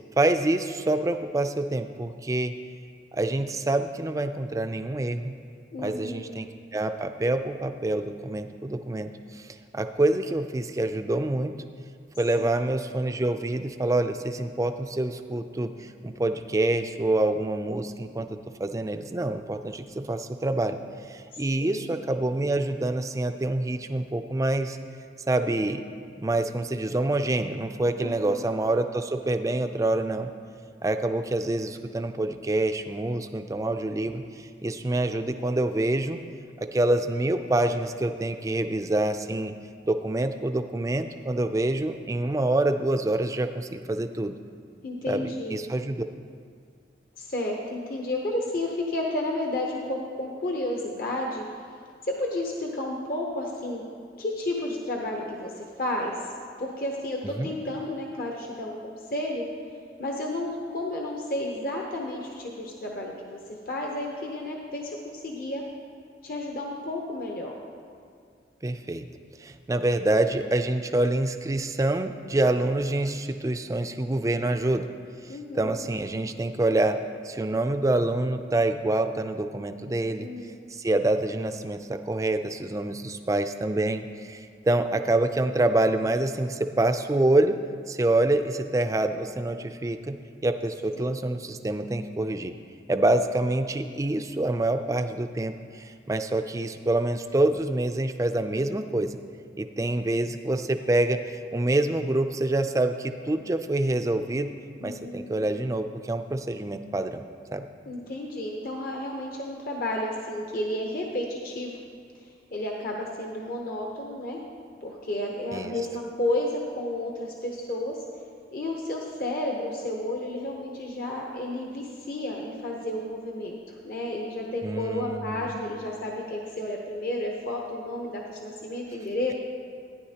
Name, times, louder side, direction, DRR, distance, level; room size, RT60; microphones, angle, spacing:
voice 1, 0.2-2.5 3.1-5.3 5.8-11.5 12.2-18.3 18.6-20.8 21.1-24.8 25.3-25.8 26.2-30.3 30.8-36.2 36.6-39.5 39.8-44.3 45.1-46.0 57.4-57.6 68.6-69.0 69.4-74.8 75.5-77.0 77.2-80.3 80.7-87.6 87.9-90.1 90.4-92.5 92.9-99.2 99.6-104.5 104.8-107.2 107.5-107.6 115.5-115.7 124.6-125.5, right 2 dB, 20° right, 7 dB, 0.3 m, -26 dB
voice 2, 5.7-6.4 21.3-21.7 28.0-28.5 44.8-45.6 47.2-51.4 52.0-53.8 54.2-56.3 56.6-59.4 60.0-63.4 63.7-65.6 66.2-67.6 75.3-75.8 80.2-80.5 91.0-91.2 104.8-105.2 107.9-111.7 112.1-114.4 114.8-118.0 118.5-129.3, left 1 dB, 50° left, -1 dB, 0.8 m, -32 dB
15.0 x 10.0 x 2.8 m, 2.2 s
head